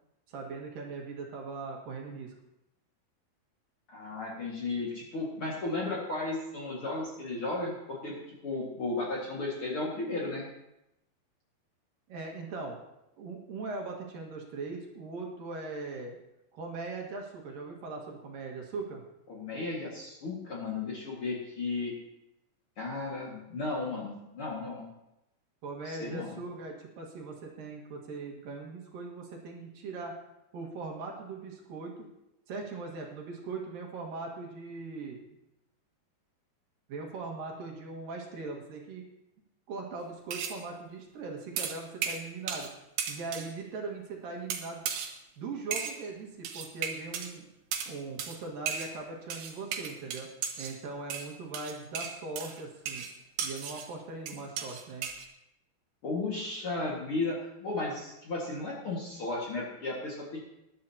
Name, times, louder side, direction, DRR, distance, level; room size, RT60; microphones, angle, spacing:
voice 1, 0.3-2.3 12.1-12.8 13.2-16.2 16.5-19.0 25.6-30.2 30.5-32.0 32.5-35.2 36.9-39.0 39.7-42.7 43.1-44.9 45.4-47.5 47.9-50.3 50.6-53.0 53.4-55.1, right 3 dB, 65° right, 0 dB, 3.3 m, -40 dB
voice 2, 3.9-10.5 19.3-21.9 22.8-24.9 25.8-26.4 56.0-60.4, left 3 dB, 45° left, -4 dB, 2.2 m, -34 dB
sound 1, 40.3-40.6 41.6-42.7 43.0-43.5 44.5-45.1 45.7-46.0 46.4-47.3 47.7-47.9 48.2-48.4 48.7-48.9 49.3-50.8 51.1-53.9 54.3-55.3, right 7 dB, 85° right, 3.2 m, -36 dB
20.0 x 11.5 x 2.9 m, 0.89 s
omnidirectional pair, 4.4 m